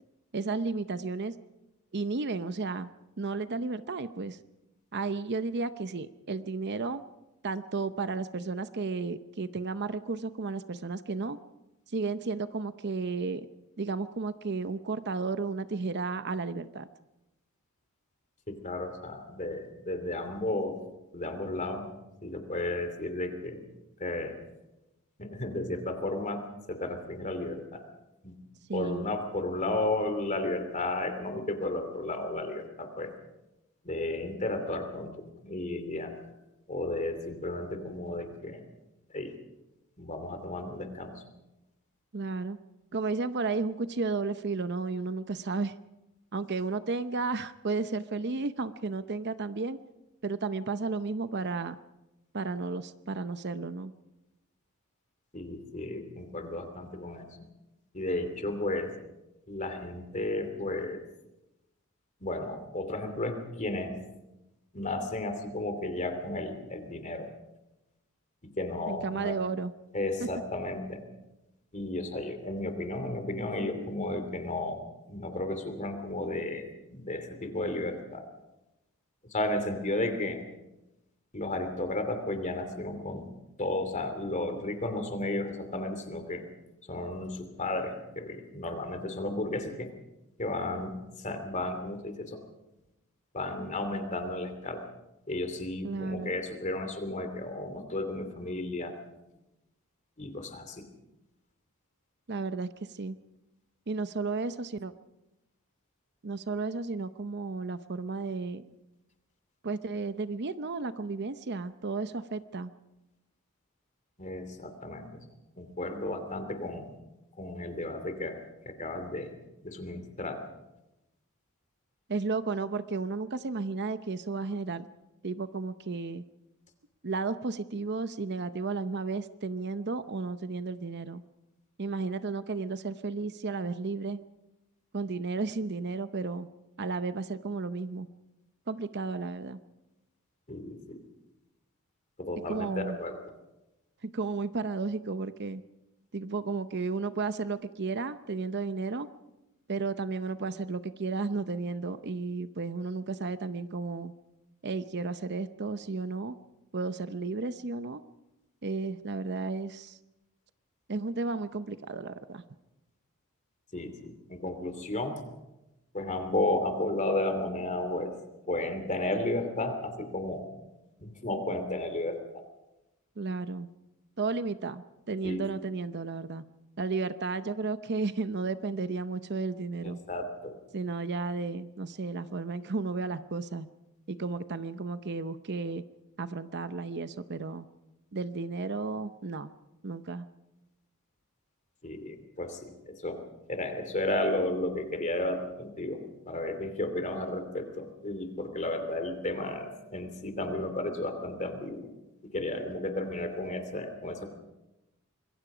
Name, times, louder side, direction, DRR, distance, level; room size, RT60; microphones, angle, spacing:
voice 1, 0.3-1.3 1.9-2.9 3.2-4.4 4.9-7.0 7.4-11.4 11.9-13.5 13.8-16.9 28.7-29.1 42.1-42.6 42.9-45.7 46.3-49.8 50.2-51.8 52.3-53.9 68.9-69.7 70.2-70.3 95.8-96.3 102.3-103.2 103.9-104.9 106.2-108.7 109.6-112.7 122.1-124.9 125.2-126.2 127.0-131.2 131.8-134.2 134.9-136.5 136.8-138.1 138.7-139.6 142.5-143.0 144.0-145.6 146.1-149.1 149.7-154.1 154.6-156.3 156.7-158.0 158.6-160.0 160.9-162.4 173.2-173.7 174.2-176.4 176.8-180.0 180.7-183.7 184.1-185.8 186.2-187.7 188.1-189.5 189.8-190.3, right 3 dB, 50° right, 12 dB, 0.7 m, -33 dB
voice 2, 18.5-20.8 21.1-21.9 22.2-23.6 24.0-24.4 25.2-26.4 26.7-27.8 28.2-28.4 28.7-33.1 33.8-36.1 36.7-38.6 39.1-39.3 40.0-41.2 55.3-57.5 57.9-58.9 59.5-61.0 62.2-64.0 64.7-67.3 68.4-69.4 69.9-71.0 71.7-74.8 75.1-78.2 79.2-80.4 81.3-83.3 83.6-86.4 86.9-89.9 90.4-92.4 93.3-94.8 95.3-98.9 100.2-100.9 114.2-115.1 115.6-116.9 117.4-118.4 118.7-119.3 119.6-120.4 140.5-141.0 142.2-143.2 163.7-165.2 165.9-168.1 168.5-170.5 171.0-172.4 175.2-175.4 179.8-180.5 191.8-193.2 193.5-201.9 202.2-204.3, left 2 dB, 35° left, 7 dB, 2.8 m, -33 dB
26.0 x 22.0 x 5.0 m, 0.95 s
head